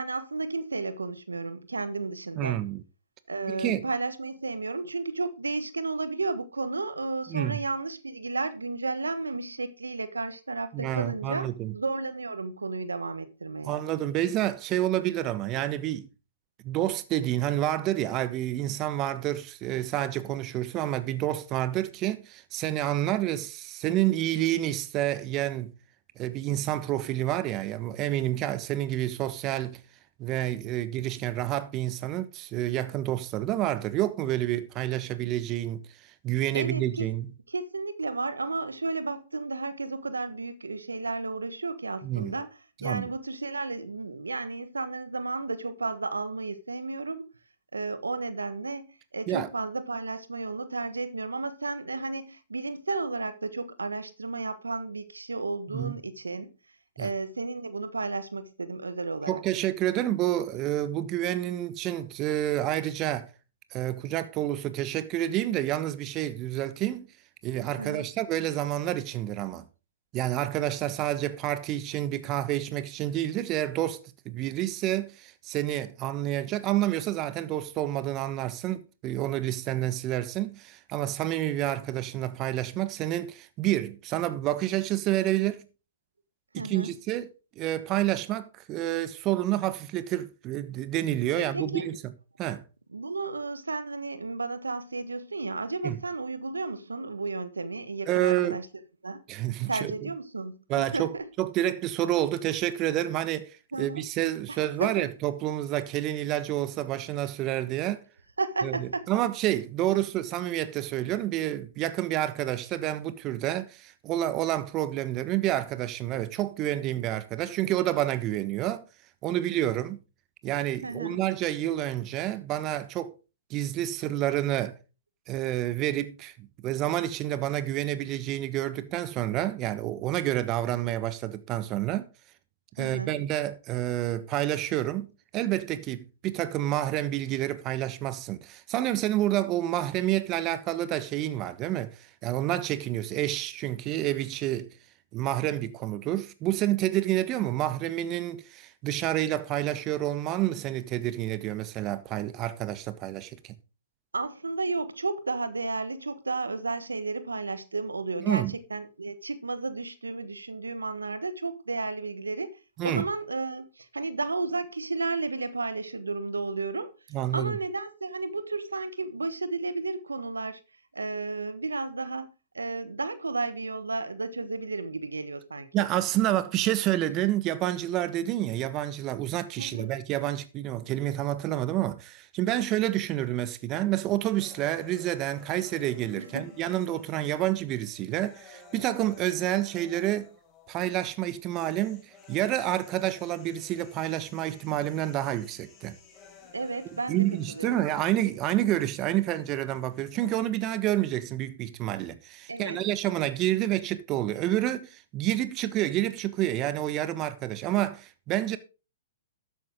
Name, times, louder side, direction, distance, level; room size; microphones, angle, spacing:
voice 1, 0.0-2.6 3.3-11.5 11.7-13.8 36.5-37.1 37.5-42.5 42.8-47.2 47.7-56.5 57.0-59.4 67.8-68.0 86.5-86.9 91.4-91.8 92.9-98.7 99.0-99.2 99.7-101.2 103.7-104.0 104.5-105.0 108.4-109.0 120.8-121.2 132.8-133.1 154.1-158.4 158.7-162.5 162.8-166.9 167.3-170.6 170.9-172.3 172.5-175.7 179.6-179.9 186.2-186.4 196.5-197.8 202.5-202.8, right 3 dB, 90° right, 1.4 m, -32 dB
voice 2, 2.4-2.8 3.5-3.9 7.3-7.6 10.7-11.7 13.6-16.1 16.6-25.7 26.2-29.8 30.2-37.3 42.0-42.4 42.8-43.1 49.3-49.5 55.7-56.0 57.0-57.1 59.3-63.3 63.7-67.1 67.4-69.6 70.1-85.6 86.5-87.3 87.6-92.6 95.8-96.0 98.1-98.6 99.3-100.1 100.7-108.0 108.6-118.8 119.2-120.0 120.4-123.1 123.5-124.8 125.3-132.1 132.8-144.7 145.1-153.6 158.2-158.5 162.8-163.0 167.1-167.6 175.7-190.3 190.7-195.9 197.1-208.6, right 14 dB, 30° right, 1.2 m, -29 dB
sound 1, 184.4-200.4, left 4 dB, 25° left, 4.3 m, -54 dB
12.5 x 9.4 x 3.7 m
hypercardioid pair, 125°, 0 cm